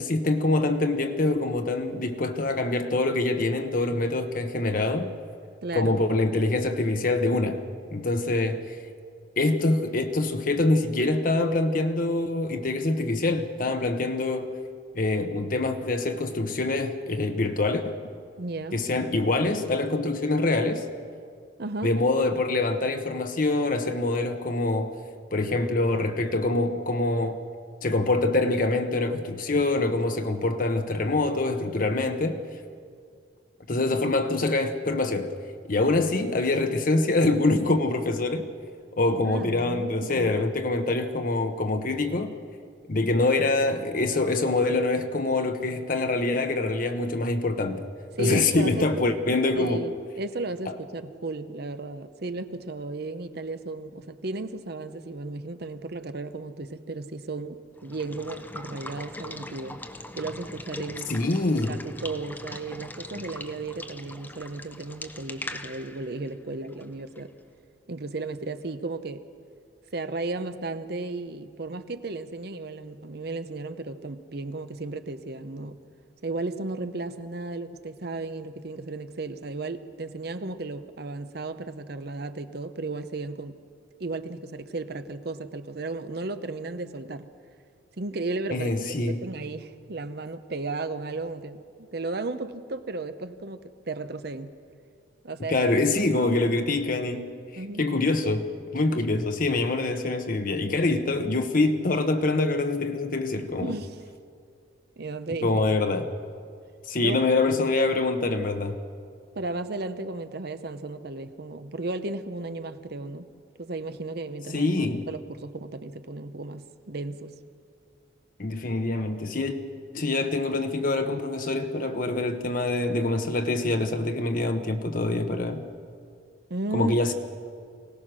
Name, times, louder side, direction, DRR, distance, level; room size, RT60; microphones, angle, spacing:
voice 1, 0.0-5.1 5.7-7.6 7.9-8.6 9.4-14.5 14.9-17.9 18.7-20.8 21.8-24.9 25.3-27.4 27.8-32.4 33.7-35.3 35.7-38.5 39.0-42.3 42.9-47.9 48.2-49.8 61.1-61.8 88.5-89.2 95.5-97.3 97.8-103.7 105.4-106.1 106.9-108.8 114.5-115.1 118.4-119.6 119.9-125.7 126.7-127.1, left 2 dB, 45° left, 6 dB, 0.9 m, -25 dB
voice 2, 3.5-4.0 5.6-6.0 18.4-19.1 21.6-21.9 39.2-40.5 48.2-48.9 49.5-59.8 60.2-61.1 61.5-67.3 67.9-69.2 69.9-75.8 76.2-83.6 84.0-87.3 88.0-94.6 95.2-95.7 97.5-97.9 103.6-104.0 105.0-105.8 107.0-107.2 109.3-113.3 113.6-117.4 126.5-126.9, right 2 dB, 55° right, 11 dB, 0.8 m, -34 dB
Water / Water tap faucet / Liquid, 57.8-67.4, left 1 dB, 10° left, 0.7 m, -41 dB
23.5 x 17.5 x 6.3 m, 2.2 s
head